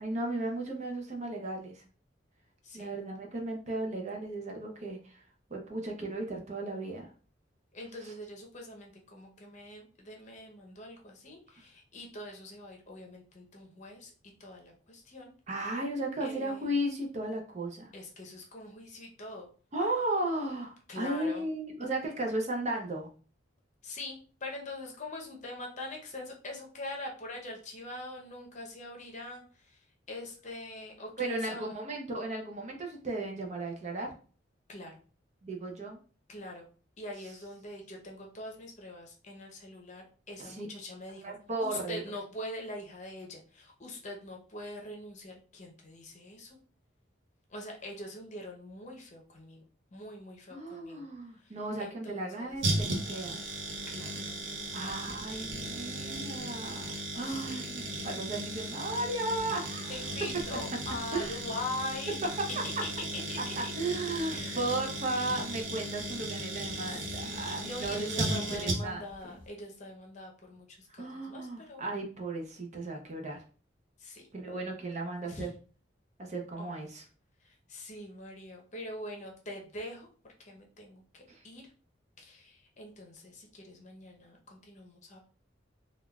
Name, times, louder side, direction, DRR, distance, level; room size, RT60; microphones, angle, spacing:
voice 1, 0.0-1.8 2.7-5.2 5.5-7.1 15.5-17.9 19.7-23.1 31.2-34.1 35.4-36.0 40.5-40.7 41.2-42.0 50.5-53.4 54.7-56.9 57.1-59.9 61.1-61.4 63.8-69.0 70.9-73.4 74.3-75.5 76.2-77.0 81.3-81.4, right 2 dB, 40° right, 1 dB, 0.6 m, -35 dB
voice 2, 7.7-14.1 14.4-15.3 16.2-16.8 17.9-19.5 20.9-21.5 23.8-31.8 34.7-35.0 36.3-36.7 37.0-41.3 41.6-46.6 47.5-51.0 51.3-52.6 53.9-54.7 55.4-55.9 57.2-57.5 59.9-62.2 62.6-63.7 64.3-64.7 65.9-66.1 66.8-71.9 74.0-74.2 75.2-75.5 76.6-76.7 77.4-81.7 82.2-85.2, left 1 dB, 40° left, 1 dB, 0.7 m, -43 dB
sound 1, 52.6-69.1 69.4-69.5, right 1 dB, 75° right, 0.8 m, -36 dB
3.6 x 2.4 x 2.3 m, 0.39 s
head